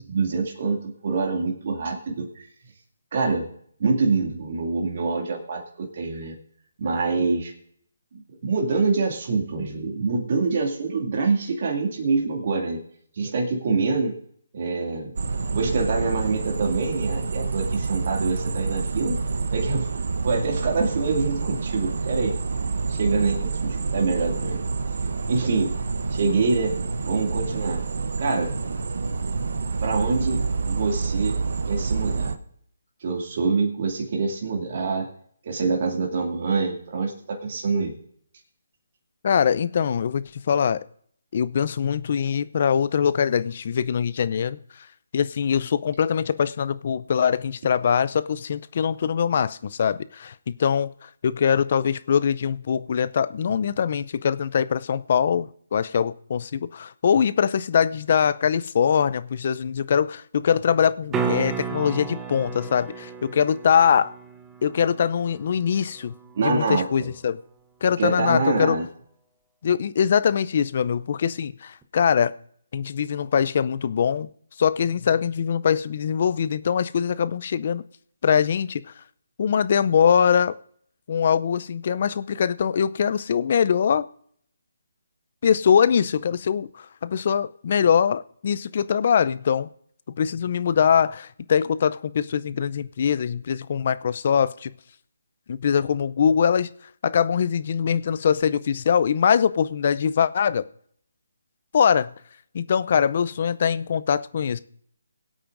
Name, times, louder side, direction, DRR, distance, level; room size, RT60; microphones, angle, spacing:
voice 1, 0.0-2.5 3.1-3.5 3.8-6.3 6.8-7.5 8.1-12.8 13.1-14.2 14.5-15.1 15.5-19.2 19.5-19.9 20.2-22.4 22.9-24.6 25.3-25.7 26.1-26.7 27.0-27.8 28.2-28.5 29.8-31.4 31.7-32.3 33.0-35.1 35.4-37.9 66.3-67.1 68.0-68.8, right 4 dB, 50° right, 0 dB, 2.4 m, -25 dB
sound 1, 15.2-32.4, right 4 dB, 65° right, 0.9 m, -28 dB
voice 2, 39.2-40.9 41.3-44.6 45.1-64.1 64.6-66.1 66.4-67.4 67.8-68.8 69.6-72.3 72.7-74.3 74.6-77.8 78.2-78.8 79.4-80.6 81.1-84.0 85.4-89.7 90.2-94.7 95.5-96.7 97.0-100.6 101.7-102.1 102.5-104.6, left 7 dB, 45° left, 16 dB, 0.5 m, -22 dB
sound 2, 61.1-67.1 71.8-71.9, right 6 dB, 10° right, 1.0 m, -33 dB
21.5 x 8.7 x 2.6 m, 0.63 s
figure-of-eight pair, 150°, 0 cm